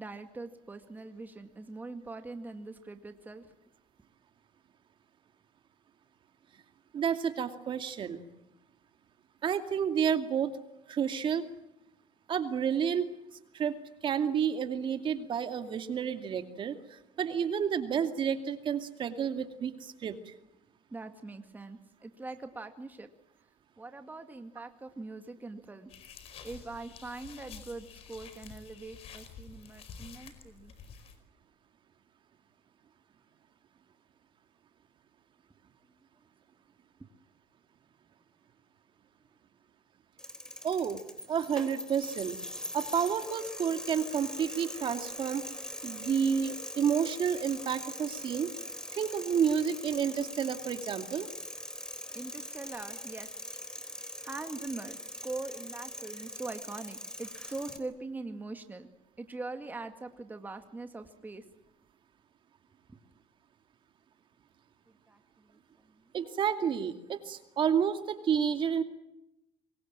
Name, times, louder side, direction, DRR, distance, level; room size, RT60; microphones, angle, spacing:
voice 1, 0.0-3.5 20.9-23.1 23.8-25.9 26.4-30.7 52.1-53.4 54.2-58.9 59.2-61.4 62.9-63.0 64.9-66.0, right 3 dB, 15° right, 6 dB, 2.0 m, -42 dB
voice 2, 6.9-8.2 9.4-10.5 10.9-11.5 12.3-13.1 13.5-20.3 40.6-41.0 41.3-42.4 42.7-45.4 45.8-48.5 48.9-51.3 66.1-68.8, right 7 dB, 45° right, 7 dB, 2.5 m, -30 dB
sound 1, 25.9-31.2, left 6 dB, 55° left, 4.8 m, -49 dB
sound 2, 40.2-57.8, left 1 dB, 5° left, 3.6 m, -42 dB
26.0 x 22.5 x 7.6 m, 0.88 s
cardioid pair, 110°, 12 cm